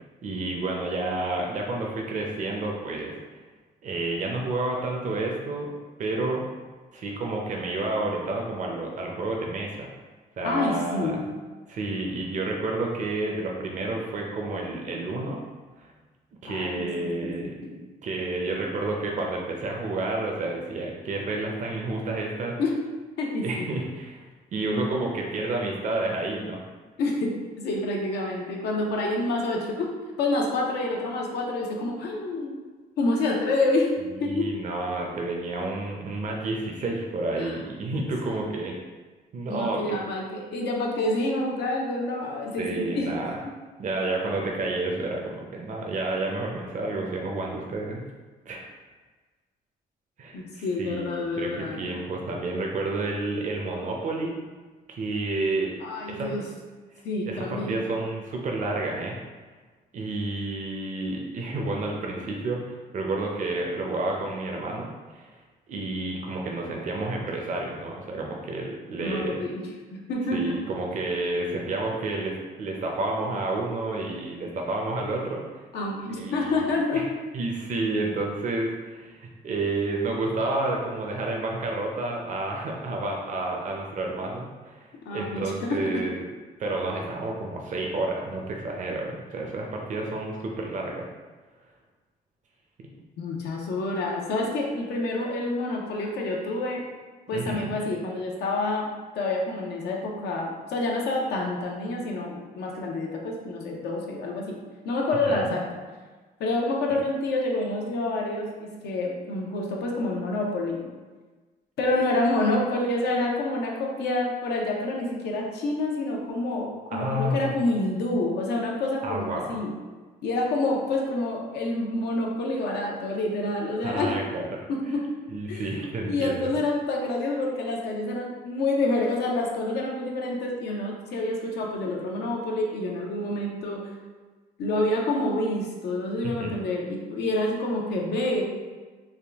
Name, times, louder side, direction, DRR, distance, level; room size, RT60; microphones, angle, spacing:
voice 1, 0.2-3.1 3.8-5.7 6.0-6.4 6.9-9.9 10.4-11.2 11.7-15.4 15.8-15.9 16.4-17.5 18.0-22.6 23.4-24.2 24.5-26.6 34.2-38.7 39.3-40.0 42.6-43.4 43.8-48.0 48.5-48.6 50.2-54.4 54.9-55.7 56.1-56.3 57.3-59.2 59.9-65.3 65.7-69.4 70.3-75.4 76.1-76.6 76.9-77.1 77.3-86.2 86.6-91.0 97.3-97.7 105.2-105.5 116.9-117.5 119.0-119.5 123.8-124.6 125.3-126.5 136.4-136.6, right 2 dB, 50° right, 0 dB, 0.5 m, -30 dB
voice 2, 10.4-11.2 16.5-17.3 17.6-17.7 22.6-22.7 23.2-23.6 27.0-29.9 30.2-32.5 33.0-33.9 34.2-34.4 37.4-37.6 39.5-43.1 50.3-51.8 55.8-56.4 57.0-57.9 69.0-69.6 69.9-70.6 75.7-77.0 85.0-86.0 93.2-96.8 97.3-98.9 99.1-104.6 104.8-105.6 106.4-110.9 111.8-119.7 120.2-124.2 124.7-125.1 125.5-133.8 134.6-138.4, left 2 dB, 85° left, -1 dB, 0.7 m, -28 dB
3.5 x 2.2 x 3.4 m, 1.3 s
cardioid pair, 85°, 17 cm